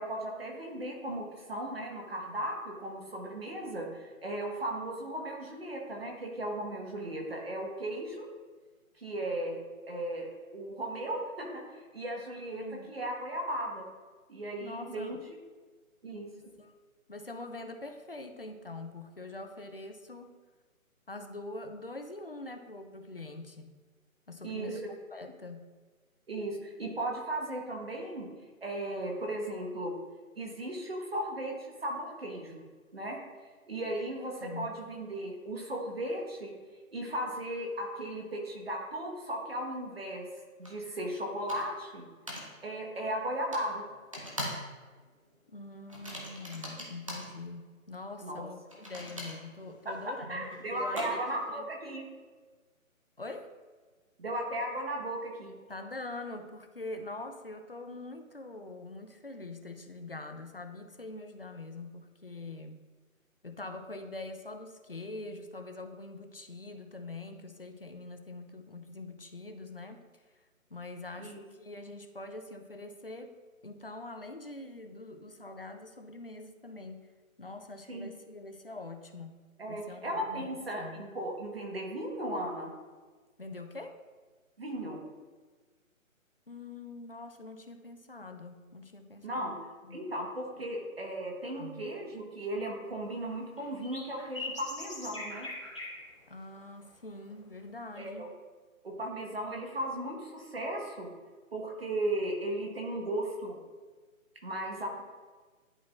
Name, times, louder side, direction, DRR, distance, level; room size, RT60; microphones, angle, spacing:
voice 1, 0.0-8.3 9.0-13.9 14.3-15.2 16.0-16.3 24.4-24.9 26.3-28.3 28.6-29.9 30.3-32.6 32.9-33.2 33.7-36.5 36.9-40.3 40.6-42.1 42.6-43.8 48.2-48.4 50.3-52.0 54.2-55.5 71.2-71.4 77.9-78.1 79.6-82.7 84.6-85.0 89.2-89.5 89.9-95.5 98.0-98.3 98.8-101.1 101.5-103.6 104.4-105.0, right 1 dB, 45° right, 0 dB, 1.1 m, -36 dB
voice 2, 14.6-15.2 16.6-16.7 17.1-20.3 21.1-23.7 24.3-24.8 25.1-25.6 34.4-34.8 45.5-51.2 51.5-51.7 53.2-53.5 55.7-62.8 63.4-70.0 70.7-73.4 73.6-77.1 77.4-79.3 79.7-81.0 83.4-84.0 86.5-90.1 90.6-90.7 91.5-91.8 96.3-98.3, left 2 dB, 45° left, 6 dB, 0.4 m, -44 dB
sound 1, 40.6-40.7 41.5-41.8 42.3-42.5 43.5-43.7 44.1-44.7 45.0-45.2 45.9-47.3 48.7-51.4, equal, 25° right, 0.8 m, -41 dB
sound 2, 93.6-96.0 96.5-96.6 98.0-98.1, left 2 dB, 20° left, 0.9 m, -41 dB
11.0 x 4.1 x 2.4 m, 1.4 s
hypercardioid pair, 175°, 42 cm